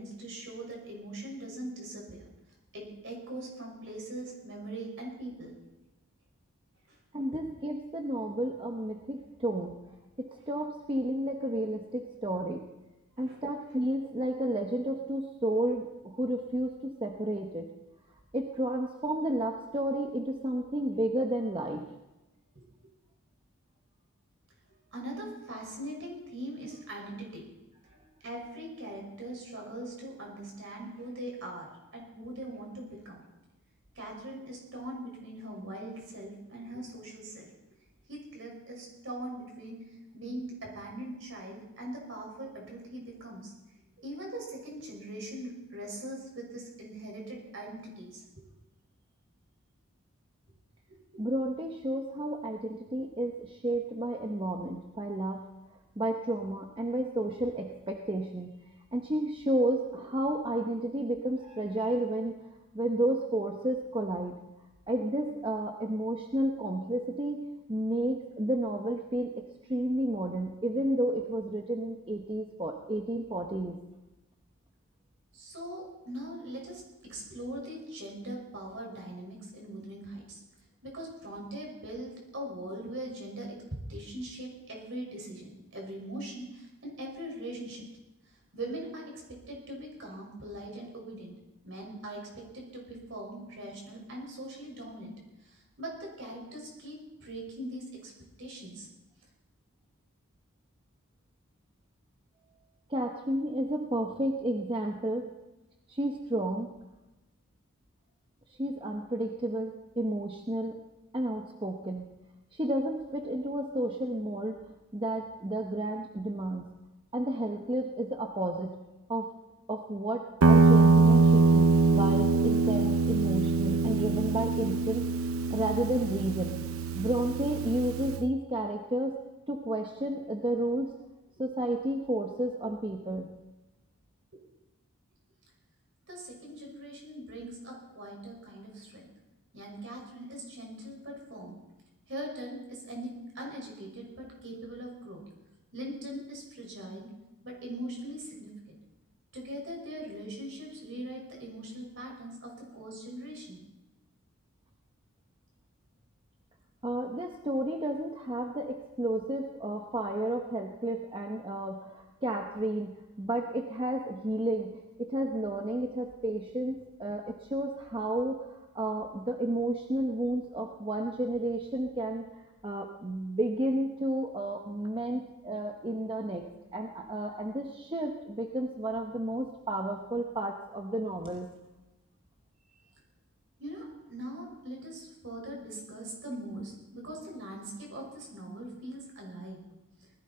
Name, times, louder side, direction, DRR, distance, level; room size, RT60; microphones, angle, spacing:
voice 1, 0.0-2.3 2.7-5.5 6.9-7.0 13.2-13.4 22.5-22.6 24.9-27.4 28.2-33.2 33.9-37.5 38.1-39.8 40.1-43.5 44.0-48.2 75.3-80.4 80.8-83.5 83.9-87.8 88.5-89.0 89.3-91.3 91.6-95.1 95.5-98.1 98.4-98.9 136.1-139.1 139.5-141.6 142.1-145.2 145.7-147.1 147.4-148.8 149.3-153.6 183.6-189.6, right 1 dB, 55° right, 0 dB, 6.0 m, -41 dB
voice 2, 7.1-9.7 10.2-12.6 13.2-17.7 18.3-21.9 51.2-55.4 56.0-58.5 58.9-62.3 62.7-64.3 64.9-67.4 67.7-69.4 69.7-73.8 102.9-105.2 105.9-106.7 108.5-110.7 111.1-112.1 112.5-114.5 114.9-116.7 117.1-118.7 119.1-119.2 119.7-125.0 125.5-126.6 126.9-129.2 129.5-130.9 131.4-133.3 156.8-172.2 172.6-181.5, right 1 dB, 20° right, 2 dB, 1.0 m, -32 dB
Guitar, 120.4-128.2, right 3 dB, 75° right, 0.7 m, -23 dB
20.0 x 15.5 x 4.4 m, 1.0 s
head